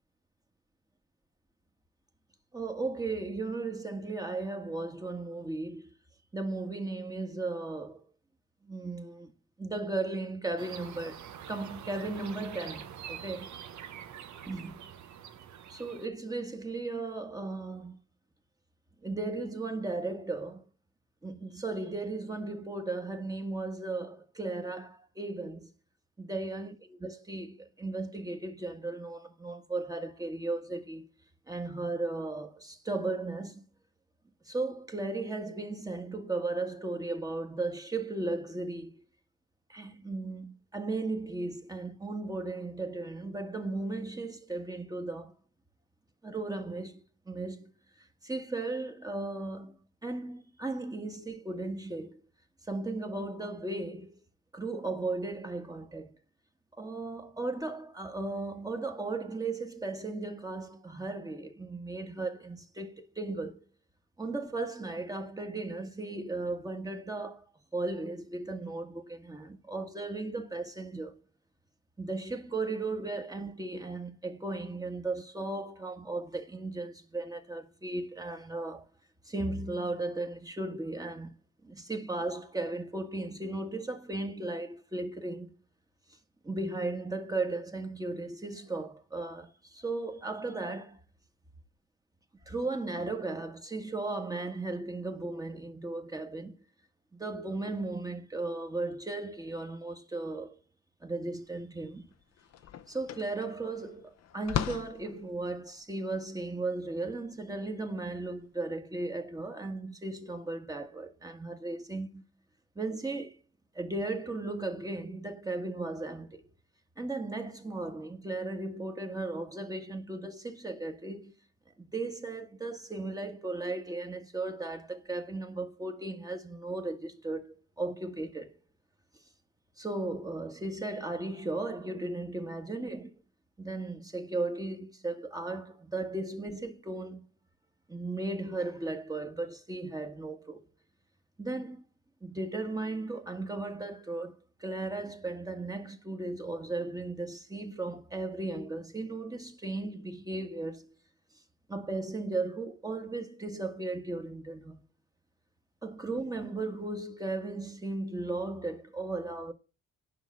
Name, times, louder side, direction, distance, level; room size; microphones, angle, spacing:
voice 1, 2.5-5.9 6.3-8.0 8.6-9.3 9.6-13.5 14.4-14.9 15.7-18.0 19.0-20.6 21.2-25.7 26.2-31.1 31.5-33.6 34.4-39.0 39.7-45.3 46.2-47.7 48.0-52.2 52.7-54.2 54.5-56.1 56.8-63.6 64.2-67.4 67.7-71.2 72.0-78.9 79.2-81.3 81.6-85.6 86.4-91.0 92.4-96.6 97.1-100.6 101.0-102.1 102.9-112.2 112.7-113.4 113.7-116.4 117.0-121.3 121.8-128.6 129.8-133.1 133.6-137.2 137.9-140.6 141.4-141.8 142.2-150.9 151.7-154.8 155.8-159.5, right 2 dB, 10° right, 1.6 m, -36 dB
sound 1, 10.6-16.1, right 9 dB, 65° right, 1.0 m, -45 dB
sound 2, 101.5-101.6 102.0-108.4, left 10 dB, 55° left, 0.7 m, -39 dB
10.0 x 5.7 x 7.3 m
cardioid pair, 120°, 31 cm